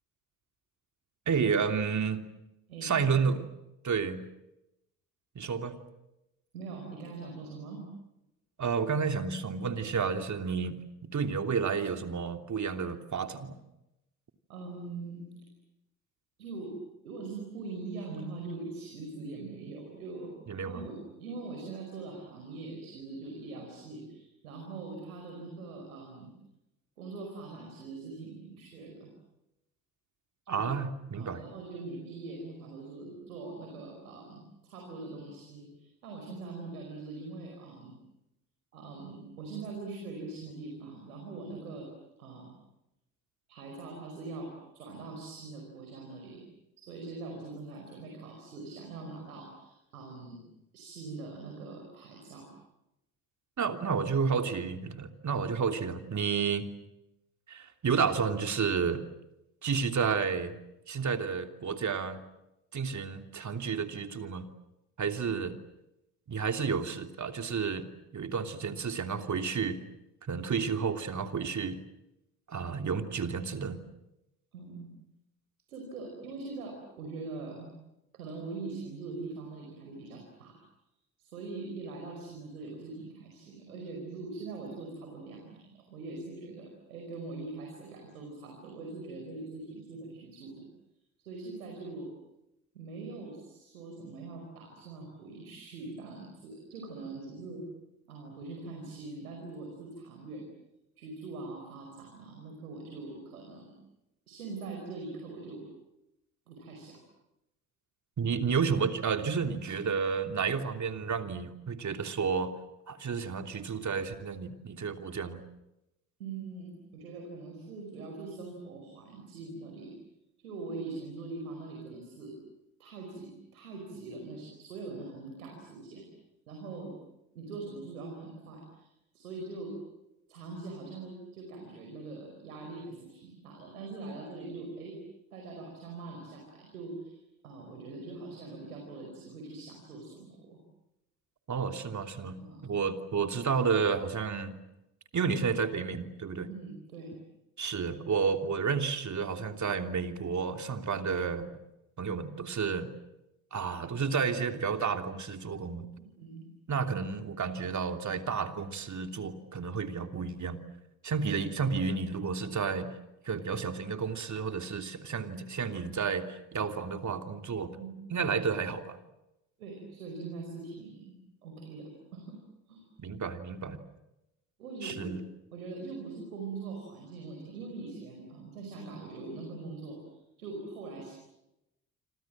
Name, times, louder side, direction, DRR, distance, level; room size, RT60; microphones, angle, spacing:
voice 1, 1.3-2.2 2.8-3.4 3.8-4.2 5.3-5.8 8.6-13.6 20.5-20.8 30.5-31.4 53.6-56.7 57.5-59.0 59.6-60.5 60.9-62.2 62.7-64.5 65.0-65.6 66.3-67.9 68.1-69.8 70.3-71.8 72.5-73.8 108.2-112.5 112.9-115.4 141.5-142.4 142.6-144.5 145.1-146.5 147.6-151.5 152.0-152.9 153.5-155.9 156.7-160.6 161.0-162.9 163.2-167.8 168.1-169.0 173.0-173.8 174.8-175.2, right 6 dB, 40° right, 7 dB, 3.1 m, -31 dB
voice 2, 2.7-3.3 6.5-7.8 14.5-15.2 16.4-16.7 17.0-20.3 20.6-26.3 27.0-29.1 30.5-30.8 31.1-38.0 38.7-41.9 42.2-42.5 43.5-44.5 44.7-46.4 46.8-50.4 50.7-52.5 65.3-65.4 74.5-74.9 75.7-77.7 78.1-80.6 81.2-90.7 91.2-92.1 92.7-97.6 98.1-100.4 101.0-103.7 104.3-105.6 106.5-107.0 116.2-119.9 120.4-122.4 122.8-126.0 126.5-126.9 127.3-129.7 130.3-134.9 135.3-137.2 137.4-140.6 142.4-142.7 146.5-147.1 156.0-156.4 167.8-168.0 169.6-172.4 172.7-172.8 174.6-175.2 175.5-181.1, right 3 dB, 90° right, 1 dB, 5.1 m, -42 dB
28.5 x 26.0 x 7.6 m, 0.89 s
hypercardioid pair, 55°, 42 cm